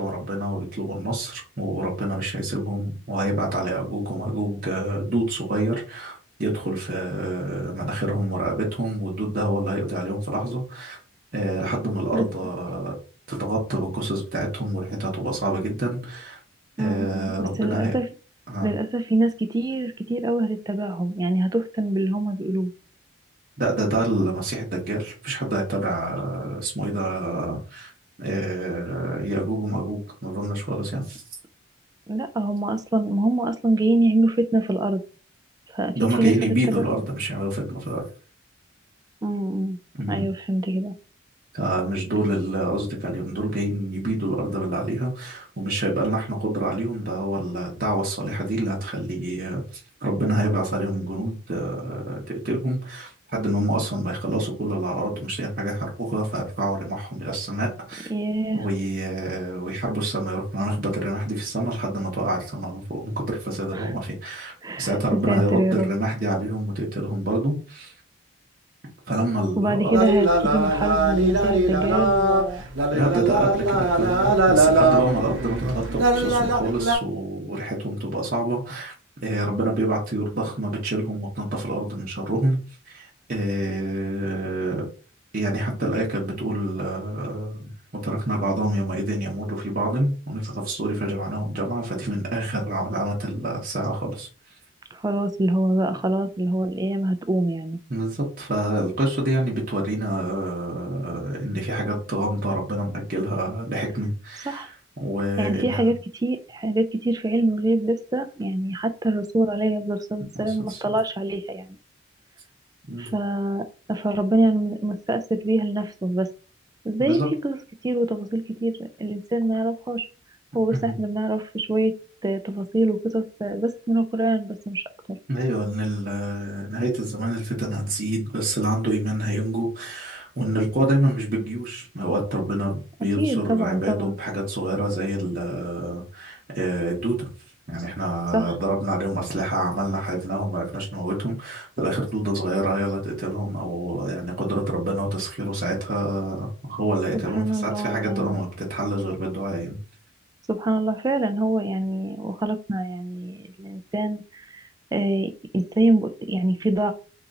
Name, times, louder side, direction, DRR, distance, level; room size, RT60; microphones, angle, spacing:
voice 1, 0.0-11.0 11.3-12.9 13.3-16.4 16.8-17.9 18.5-18.7 23.6-27.9 28.2-31.2 36.0-38.0 40.0-40.3 41.5-58.1 58.5-67.9 69.1-69.9 72.9-78.9 79.2-82.6 82.9-84.9 85.3-87.7 88.0-94.3 97.9-105.9 110.3-110.8 112.9-113.1 117.0-117.3 120.7-120.9 125.3-137.3 137.7-149.8, right 1 dB, 45° right, -3 dB, 0.8 m, -27 dB
voice 2, 16.8-18.1 18.6-22.7 32.1-35.0 35.7-36.8 39.2-39.8 40.1-40.9 58.1-58.7 63.7-63.9 64.6-64.9 65.3-65.9 69.6-72.6 94.9-97.8 104.5-104.7 105.4-111.7 113.0-113.6 113.9-116.3 116.8-117.6 117.8-120.1 120.5-121.9 122.2-125.2 133.2-134.2 138.3-138.6 147.1-148.4 150.5-154.6 154.9-156.9, right 1 dB, 20° right, 9 dB, 0.3 m, -24 dB
sound 1, 69.9-77.0, right 2 dB, 80° right, 0.7 m, -20 dB
2.8 x 2.5 x 3.9 m, 0.37 s
head